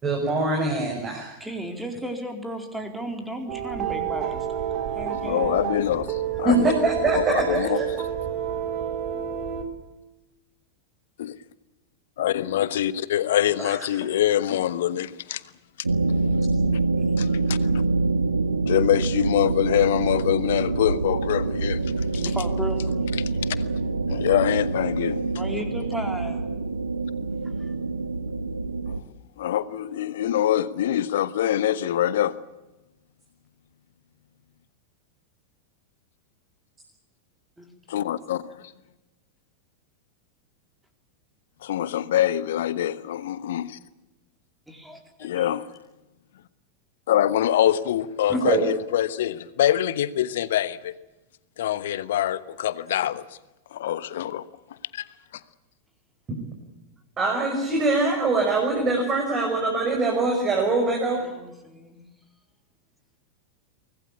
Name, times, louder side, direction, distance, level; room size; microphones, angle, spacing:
voice 1, 0.0-1.3 6.4-7.8 13.6-13.8 48.3-48.6 57.2-61.2, right 3 dB, 25° right, 6.0 m, -23 dB
voice 2, 1.4-5.7 17.0-17.1 22.2-23.1 25.4-26.4 27.6-27.7 37.6-37.7 44.7-45.0 45.4-45.5 61.1-62.1, right 1 dB, 5° right, 4.1 m, -35 dB
sound 1, 3.5-9.6, right 9 dB, 40° right, 3.3 m, -29 dB
voice 3, 5.2-6.7 7.1-7.8 11.2-11.4 12.2-15.4 17.2-17.8 18.7-21.9 22.1-22.3 23.5-23.6 24.1-25.2 29.4-32.4 37.9-38.5 41.6-43.8 45.2-45.6 47.1-50.9 51.6-53.2 53.7-54.5 54.9-55.0, left 11 dB, 60° left, 1.2 m, -24 dB
sound 2, 15.8-29.0, right 3 dB, 80° right, 1.5 m, -25 dB
24.5 x 19.0 x 8.7 m
figure-of-eight pair, 90°, 0 cm